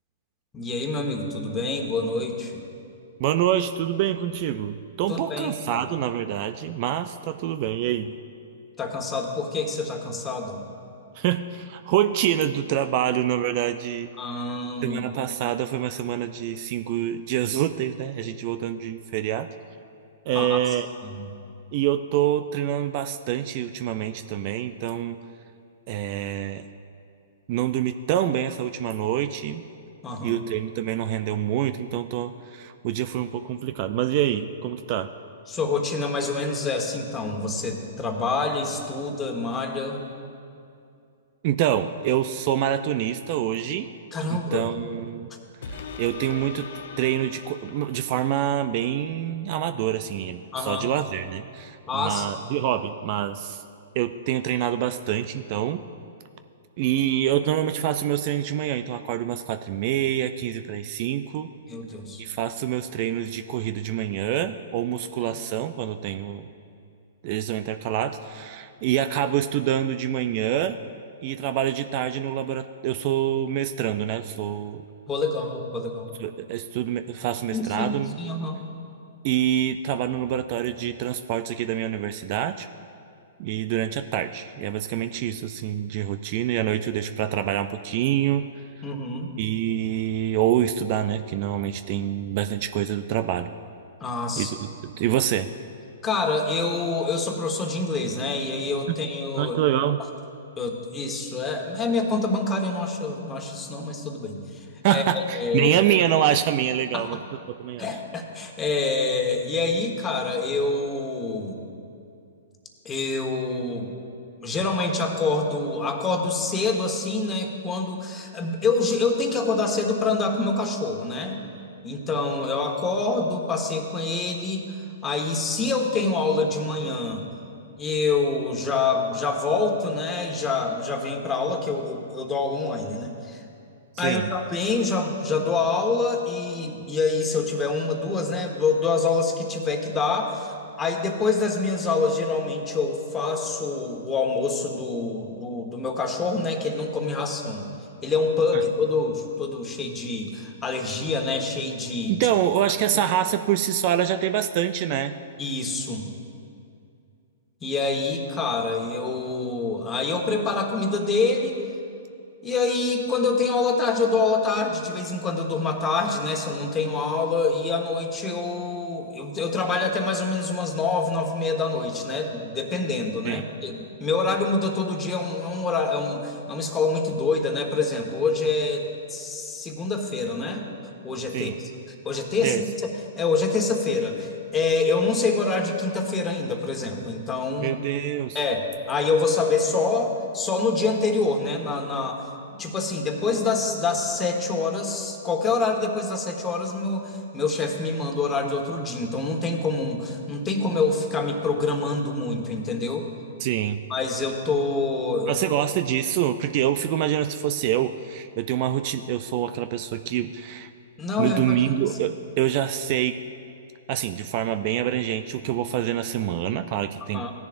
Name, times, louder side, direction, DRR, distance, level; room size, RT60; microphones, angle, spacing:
voice 1, 0.5-2.6 5.1-5.8 8.8-10.6 14.2-15.0 20.3-20.7 21.0-21.3 30.0-30.4 35.5-40.0 44.1-44.7 50.5-50.9 51.9-52.3 61.7-62.2 65.2-65.3 75.1-76.1 77.5-77.9 78.2-78.6 88.8-89.3 94.0-94.5 96.0-99.6 100.6-105.8 106.9-107.0 107.8-111.5 112.8-113.9 114.4-121.4 121.8-127.3 127.8-133.4 134.0-147.7 148.0-152.3 155.4-156.1 157.6-161.6 162.4-178.8 179.1-180.6 181.0-181.5 182.0-182.9 183.2-187.7 188.3-192.2 192.5-203.1 203.9-205.4 211.0-211.6 217.1-217.3, left 3 dB, 20° left, 2 dB, 1.4 m, -26 dB
voice 2, 3.2-8.1 11.2-14.1 14.8-19.5 20.3-20.9 21.7-25.2 25.9-26.7 27.5-29.6 30.2-35.1 41.4-43.9 44.3-45.3 45.6-46.7 47.0-53.6 54.0-55.8 56.8-61.5 62.2-66.5 67.2-70.8 71.2-74.8 76.2-78.2 79.2-82.7 83.4-88.5 89.4-93.5 94.4-95.5 99.4-100.0 104.8-107.2 107.5-107.9 134.0-134.3 148.5-148.6 152.1-155.2 173.2-173.5 181.3-181.6 182.4-182.6 187.6-188.4 203.4-203.8 205.3-210.7 211.2-213.2 213.9-217.3, right 11 dB, 45° right, 10 dB, 0.4 m, -26 dB
sound 1, 45.6-48.5 49.1-49.2, left 5 dB, 70° left, 0.7 m, -39 dB
16.5 x 10.5 x 2.6 m, 2.5 s
hypercardioid pair, 125°, 0 cm